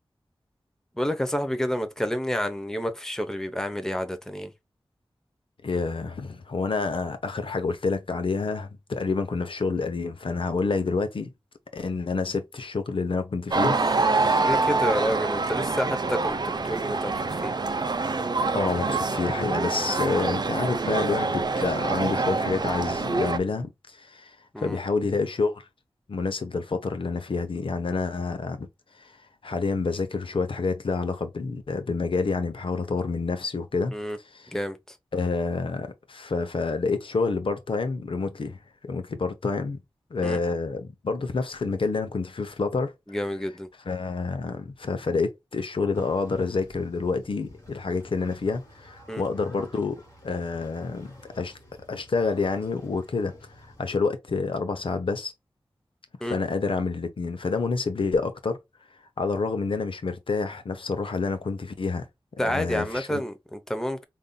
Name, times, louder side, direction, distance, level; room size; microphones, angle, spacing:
voice 1, 1.0-4.5 13.6-13.8 14.4-17.5 24.5-24.8 33.9-34.2 34.5-35.0 40.2-40.4 43.1-43.7 49.1-49.2 56.2-56.4 62.4-64.0, equal, 5° left, 0.7 m, -29 dB
voice 2, 5.6-11.3 11.7-13.8 18.5-25.7 26.1-28.7 28.9-33.9 34.3-34.5 35.1-38.6 38.9-39.8 40.1-42.9 43.9-50.0 50.2-51.6 51.9-55.3 56.3-58.6 59.2-62.1 62.4-63.2, left 4 dB, 70° left, 0.7 m, -28 dB
sound 1, 13.5-23.4, right 3 dB, 50° right, 0.6 m, -26 dB
sound 2, 45.9-54.0, left 1 dB, 35° left, 2.6 m, -49 dB
5.3 x 2.6 x 2.2 m
wide cardioid pair, 90°, 9 cm